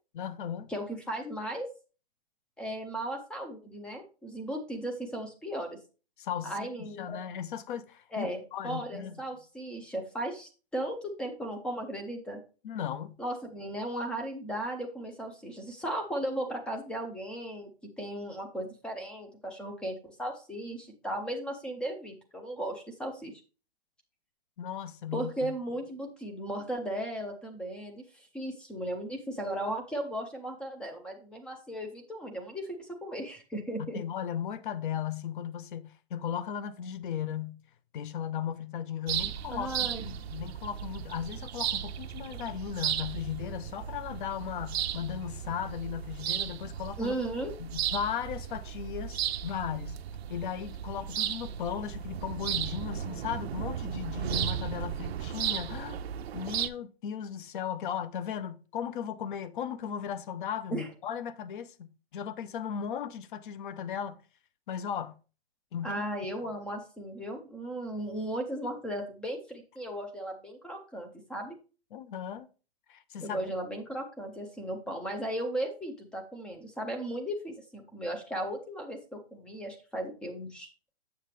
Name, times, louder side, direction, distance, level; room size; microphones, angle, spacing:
voice 1, 0.1-0.7 6.2-9.2 12.6-13.2 24.6-25.5 33.9-37.6 37.9-47.1 47.6-50.0 50.3-64.2 64.7-65.1 65.7-66.0 71.9-72.5 72.9-73.4, left 8 dB, 55° left, 0.7 m, -36 dB
voice 2, 0.7-1.7 2.6-5.8 6.4-7.2 8.1-12.4 13.2-17.7 18.0-23.3 25.1-34.0 39.5-40.0 47.0-47.5 60.7-60.9 65.8-71.6 73.2-80.7, right 1 dB, 5° left, 0.3 m, -36 dB
sound 1, 39.1-56.7, right 10 dB, 75° right, 0.7 m, -35 dB
7.4 x 6.6 x 3.2 m
hypercardioid pair, 145°, 32 cm